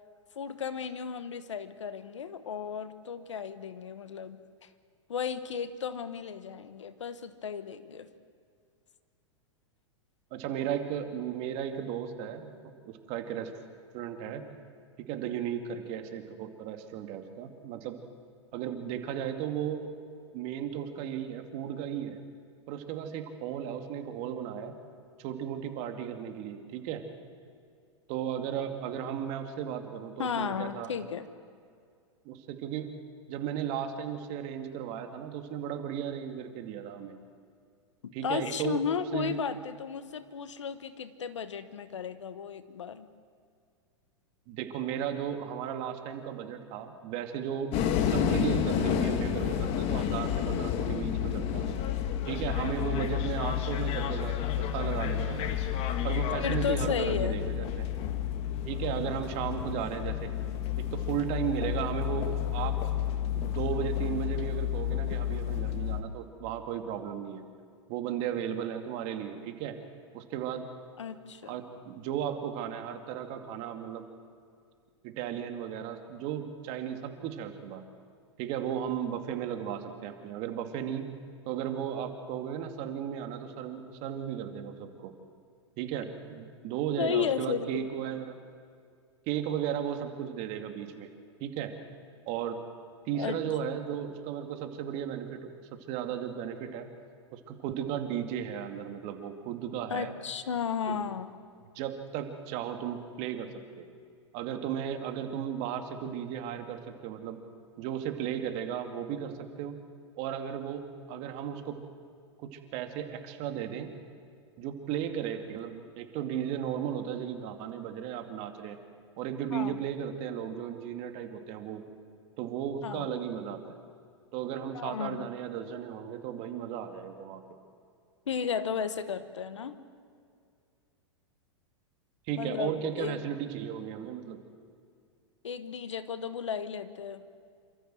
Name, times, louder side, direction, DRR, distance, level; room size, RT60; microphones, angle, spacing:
voice 1, 0.3-4.7 5.1-8.1 30.2-31.3 38.0-43.1 56.4-57.4 71.0-71.6 87.0-87.9 93.1-93.4 99.9-101.3 119.5-119.8 122.8-123.1 124.7-125.3 128.3-129.8 132.4-133.2 135.4-137.2, left 7 dB, 85° left, 12 dB, 1.3 m, -34 dB
voice 2, 10.3-12.5 12.8-13.5 13.9-14.4 15.1-18.0 18.5-19.9 20.3-22.2 22.7-24.7 25.2-27.0 28.1-30.9 32.2-32.9 33.3-37.2 38.1-38.8 39.1-39.3 44.5-47.7 48.1-51.8 52.3-55.5 56.0-57.9 58.7-60.3 60.8-62.8 63.3-67.4 67.9-69.8 70.1-70.6 71.5-74.1 75.0-77.8 78.4-81.1 81.5-85.1 85.8-88.4 89.3-91.1 91.4-91.7 92.3-92.6 93.1-95.5 95.9-96.9 97.3-100.1 100.9-101.0 101.7-103.5 103.8-103.9 104.3-107.4 107.8-109.8 110.2-110.8 111.1-111.8 112.4-113.9 114.6-118.8 119.2-121.8 122.4-123.7 124.3-127.6 132.3-134.4, right 9 dB, 45° right, 6 dB, 2.4 m, -35 dB
sound 1, 47.7-66.0, left 10 dB, 40° left, 1.8 m, -30 dB
28.0 x 14.0 x 7.8 m, 2.2 s
hypercardioid pair, 110°, 15 cm